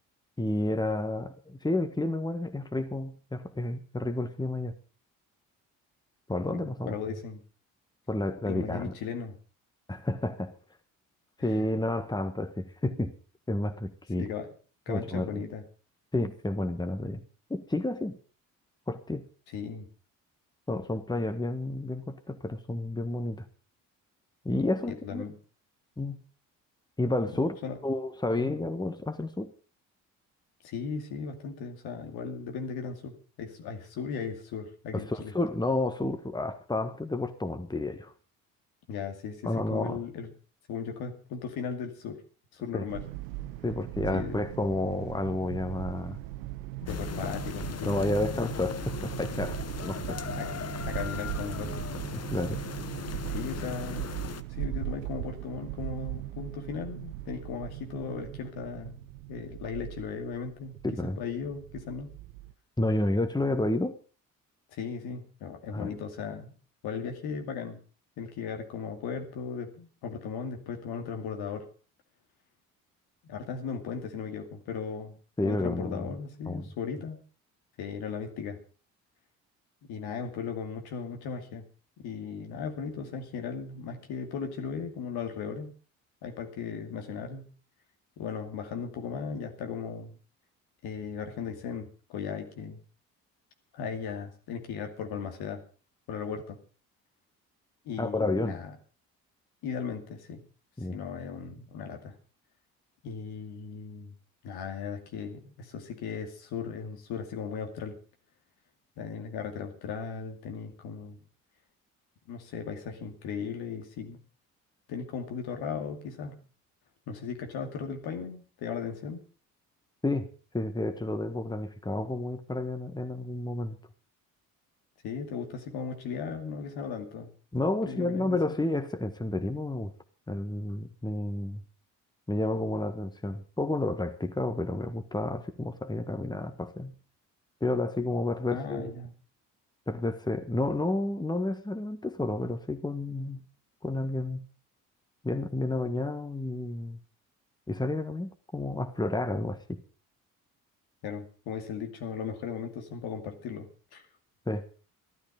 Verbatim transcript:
Y era, sí, el clima igual es rico, es, es- es rico el clima allá. ¿Por dónde Por pasamos? algo dicen, Por la, la clima llano Picán. chileno. Sí, no tanto, sí. Es más Sí, tranquilo, Cama- mucho Camacho es más tranquilo. bonita. Sí, sí, es bonita la playa. Es chica, sí, cortita. Sí. Son, son playas bien, bien cortitas, pero son bien bonitas. Y eso en Y tú general. también. Mm. ¿Y para el sur? Son- ¿Tú sabías que algo hacia el sur? sí, sí, bastante. O sea, igual depende de qué tan sur. Hay, su- hay sur y hay sur, aquí Al en sur, Chile. sur, no, sur, hasta antes de Puerto Montt, diría yo. Ya, sí, sí, No, sí, como no, el, el- según yo, como el punto final del sur, sur sí, normal. sí, porque ya Sí, después como algo ya más, poco acuático. no vaya a descansar, vaya, no sé, A, a caminar con un perro. claro. Sí, o sea, sí, que tomáis como Puerto Montt como punto final. Tenéis como bajito a la izquierda eh, la isla de Chiloé, obviamente. Sí, Quizás claro. ahí o quizás no. No, yo no he ido a Chiloé, ¿tú has ido? Sí, sí, no, es Ah, bonito, o sea, por el viaje es bacán. Tienes que llegar como a Puerto, de- a Puerto Montt, después tomar un transbordador. Ahora están haciendo un puente, si no me equivoco, pero sí, como pero transbordador, no, así, no. su horita. Sí, era la mística. Y nada, es un pueblo con mucho, mucha magia. Y nada, es bonito, o sea, en general, más que Pueblo Chiloé, como los alrededores. Hay parques nacionales. Y bueno, bajando un poco más, ya está como eh, la región de Aysén, Coyhaique. Ahí ya tienes que llegar por Balmaceda, por el aeropuerto. Ah, por Y avión. nada, idealmente sí, si Mm. no es un- una lata. Y nada, la verdad es que eso sí que es sur, es un sur así como muy austral. Tenéis la carretera austral, tenéis como, no sé, paisaje increíble y sí, tenéis como un poquito ahorrado quizás. No sé si cachabas Torres del Paine, ¿te llama la atención? Sí, sí, sí, de hecho lo tengo planificado como ir para allá en, en algún momento. Sí, ¿te gusta así como mochilear? No, quizás no tanto. No, ¿Qué, qué mochilar opináis no, de pero sí, eso? el, el senderismo me gusta. El- me, me llama como la atención. Poco lo he practicado, pero me gusta así como salir a caminar, pasear. Pero así como Ah, perderse, ya. perderse, no, no, no necesariamente solo, pero sí con, con alguien bien, bien apañado y, y salir a caminar, como a explorar algo así. Claro, como dice el dicho, los mejores momentos son para compartirlo. Sí,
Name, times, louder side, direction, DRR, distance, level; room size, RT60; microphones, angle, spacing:
voice 1, 0.4-4.7 6.3-6.9 8.1-8.9 9.9-10.5 11.4-13.1 13.5-14.3 14.9-15.4 16.1-17.2 17.5-18.2 18.9-19.2 20.7-23.4 24.4-25.2 26.0-26.2 27.0-27.6 27.8-29.5 34.9-38.1 39.4-40.0 42.7-42.8 43.6-46.2 47.8-50.2 52.1-52.6 60.8-61.2 62.8-64.0 65.7-65.9 75.4-76.1 76.5-76.6 98.0-98.6 100.8-101.0 120.0-120.3 120.5-123.8 127.5-129.9 130.3-131.6 132.3-136.9 137.6-138.9 139.9-143.4 143.8-144.4 145.2-147.0 147.7-149.8 154.5-154.6, left 2 dB, 10° left, 9 dB, 1.7 m, -30 dB
voice 2, 6.5-7.4 8.5-9.3 11.4-11.5 14.2-14.5 14.9-15.6 19.5-19.9 24.9-25.3 27.3-27.8 28.4-28.5 30.6-35.3 38.9-40.3 40.7-42.2 42.5-43.0 44.1-44.4 46.8-48.1 50.3-50.5 50.8-51.9 52.8-52.9 53.2-54.1 54.5-59.0 59.3-62.1 64.7-66.6 66.8-67.8 68.2-71.7 73.2-75.2 75.4-77.2 77.8-78.6 79.9-81.6 82.0-85.7 86.2-87.5 88.2-90.2 90.8-92.8 93.7-95.6 96.1-96.6 97.8-98.8 99.6-100.5 100.9-102.2 103.0-104.1 104.4-108.0 109.0-111.2 112.3-114.2 114.9-116.4 117.1-119.2 125.0-127.3 127.9-128.6 138.5-139.1 151.0-154.0, left 6 dB, 70° left, 5 dB, 2.5 m, -37 dB
sound 1, 42.9-62.5, right 16 dB, 85° right, 0.7 m, -39 dB
sound 2, 46.9-54.4, left 8 dB, 40° left, 1.1 m, -38 dB
14.0 x 13.0 x 5.3 m, 0.38 s
hypercardioid pair, 55°, 40 cm